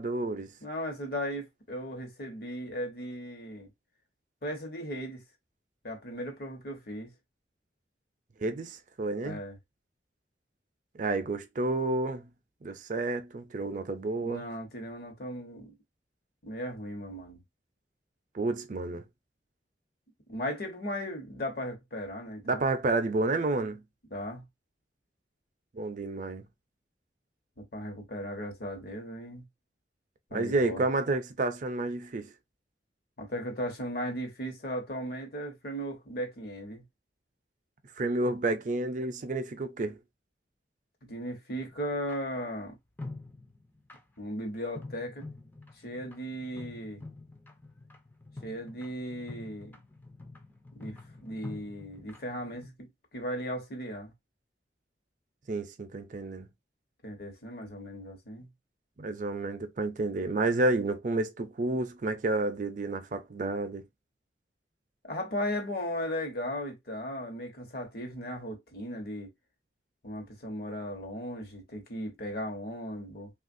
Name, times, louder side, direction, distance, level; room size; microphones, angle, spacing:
voice 1, 0.0-0.5 8.4-9.4 10.9-12.3 12.6-14.4 18.3-19.1 22.4-23.8 25.7-26.5 30.3-32.3 38.0-40.0 55.5-56.5 59.0-63.8, right 2 dB, 45° right, 0.5 m, -30 dB
voice 2, 0.6-3.7 4.4-5.2 5.8-7.1 9.2-9.6 14.2-15.7 16.4-17.4 20.3-22.7 24.1-24.5 27.6-29.5 30.3-30.8 33.2-36.8 41.0-42.8 44.2-45.3 45.8-47.0 48.4-49.8 50.7-54.1 57.0-58.5 65.0-69.3 70.0-73.3, equal, 60° left, 1.0 m, -37 dB
sound 1, 41.6-42.2 43.0-44.0 44.8-52.7, left 2 dB, 10° left, 0.4 m, -47 dB
3.3 x 2.4 x 2.5 m
head